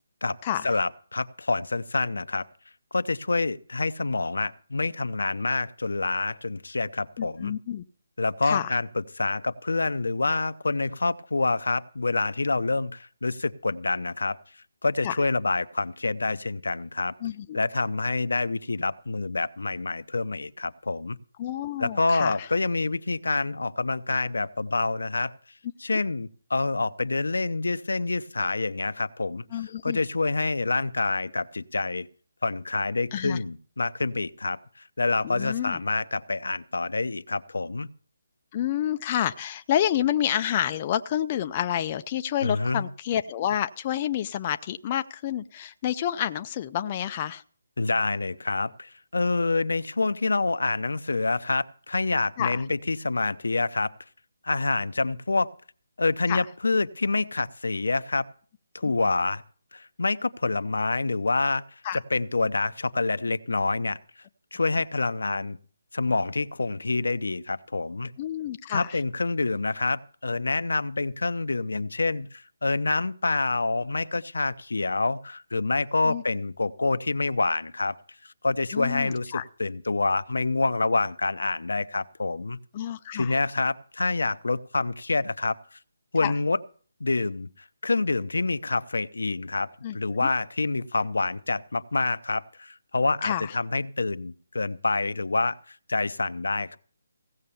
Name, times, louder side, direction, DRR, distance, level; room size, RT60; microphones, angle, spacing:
voice 1, 0.6-2.4 2.9-7.5 8.2-14.4 14.8-17.1 17.5-21.2 21.8-25.3 25.8-29.4 29.8-32.1 32.4-34.6 35.0-37.9 42.4-42.9 47.8-53.9 54.4-55.5 56.0-58.2 58.7-59.4 59.7-61.6 62.1-64.0 64.5-65.6 65.9-68.1 68.7-77.9 78.2-82.6 83.1-85.8 86.1-86.6 87.0-87.5 87.8-96.8, left 3 dB, 80° left, 13 dB, 0.7 m, -27 dB
voice 2, 7.2-7.8 8.4-8.8 15.0-15.1 17.2-17.6 21.4-22.5 29.5-30.0 33.1-33.4 35.2-35.8 38.5-47.4 52.4-52.6 56.3-56.4 58.8-58.9 61.8-62.0 68.2-69.0 76.0-76.2 78.7-79.5 82.7-83.4 86.2-86.3 89.8-90.0 90.2-90.3 93.2-93.5, left 11 dB, 30° left, 10 dB, 0.5 m, -29 dB
16.5 x 6.5 x 7.1 m, 0.43 s
figure-of-eight pair, 160°, 0 cm